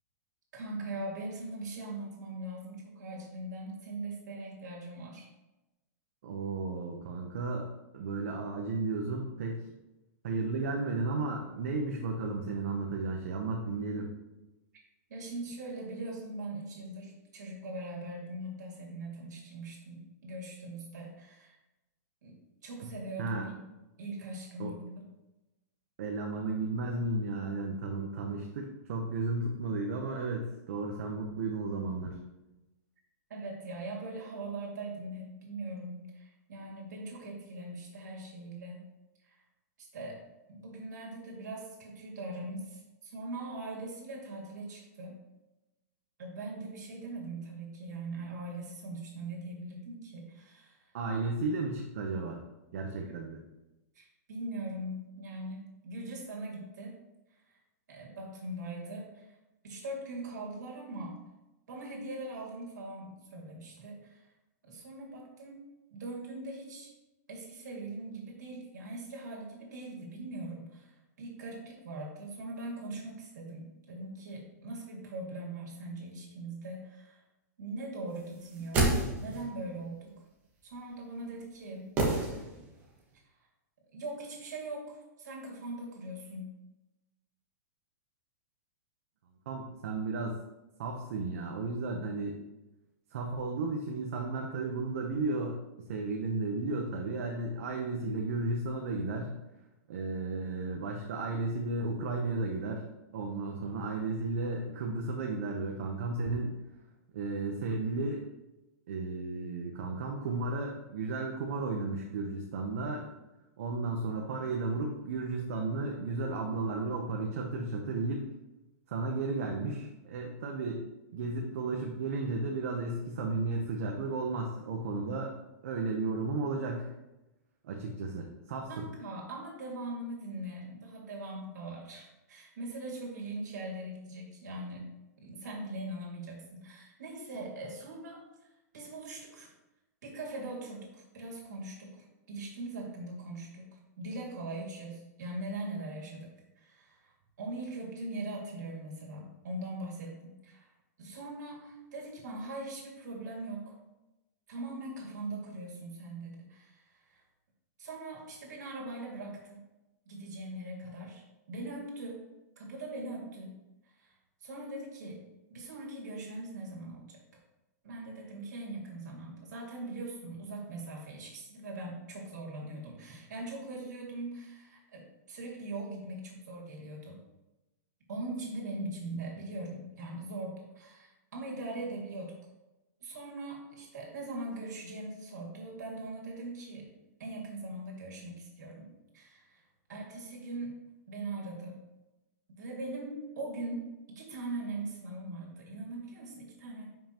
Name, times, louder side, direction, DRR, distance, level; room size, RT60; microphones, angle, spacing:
voice 1, 0.5-5.3 15.1-21.6 22.2-23.6 24.0-25.1 33.3-38.9 39.2-39.4 39.9-40.2 40.5-45.2 46.2-50.9 53.0-53.1 53.9-57.0 57.5-57.6 57.9-59.4 59.6-61.2 61.7-64.3 64.6-65.6 65.9-66.9 67.3-77.2 77.6-78.9 79.2-80.2 80.6-81.9 83.9-86.5 128.7-134.9 135.2-138.2 138.7-139.5 140.0-147.1 147.4-150.7 151.0-153.8 154.5-157.2 157.8-159.6 160.1-162.3 162.6-163.6 163.8-164.1 164.4-165.2 165.5-167.2 167.8-177.2 178.1-182.3 183.0-186.9 187.2-189.6 189.9-190.8 191.1-191.8 192.5-196.9, right 2 dB, 85° right, -1 dB, 2.3 m, -41 dB
voice 2, 6.2-7.7 7.9-9.6 10.2-14.1 22.8-22.9 23.2-23.4 24.6-24.8 26.0-32.2 50.9-52.4 52.7-53.4 89.5-90.4 90.8-92.4 93.1-95.6 95.9-99.3 99.9-102.9 103.1-106.6 107.1-108.3 108.9-113.1 113.6-118.3 118.9-120.8 121.1-125.3 125.6-126.9 127.6-128.9, right 3 dB, 50° right, 1 dB, 0.9 m, -34 dB
sound 1, 78.4-79.6 82.0-82.9 83.1-83.2, right 2 dB, 15° right, 1.3 m, -29 dB
10.5 x 5.5 x 3.0 m, 1.0 s
supercardioid pair, 175°, 9 cm